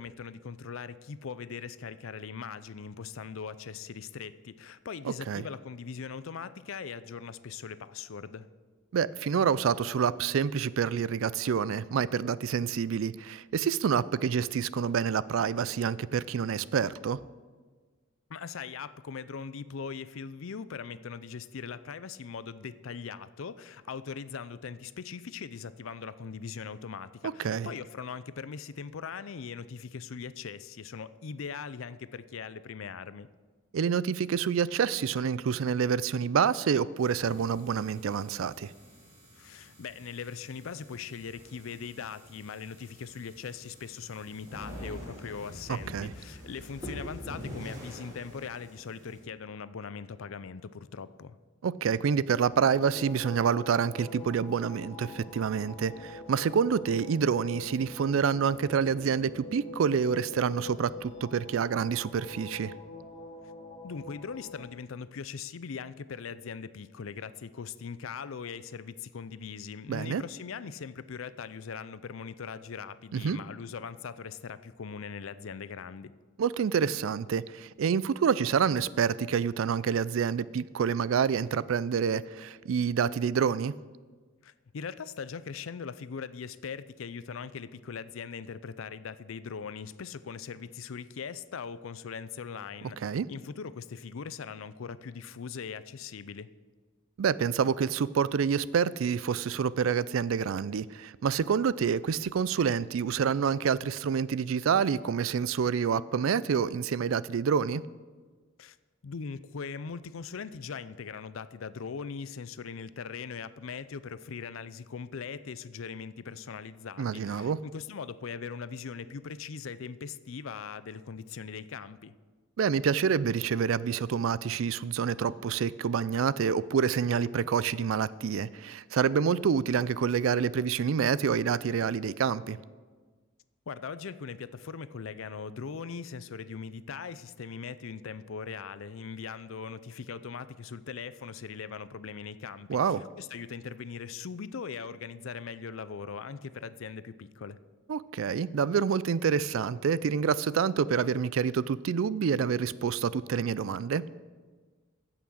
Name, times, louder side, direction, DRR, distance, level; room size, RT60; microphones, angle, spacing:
voice 1, 0.0-8.5 18.3-33.3 39.4-51.4 63.8-76.1 84.4-96.5 108.6-108.8 109.0-122.1 133.7-147.6, left 6 dB, 80° left, 15 dB, 0.5 m, -40 dB
voice 2, 5.0-5.4 8.9-17.2 27.4-27.7 33.7-38.7 45.7-46.1 51.6-62.7 69.9-70.2 73.1-73.4 76.4-83.7 93.0-93.3 97.2-107.8 117.0-117.6 122.6-132.6 142.7-143.0 147.9-154.0, right 7 dB, 80° right, 19 dB, 0.4 m, -27 dB
sound 1, 37.0-49.2, equal, 20° right, 3.3 m, -46 dB
sound 2, 52.5-64.7, left 1 dB, 35° left, 1.6 m, -44 dB
15.0 x 5.9 x 6.3 m, 1.4 s
head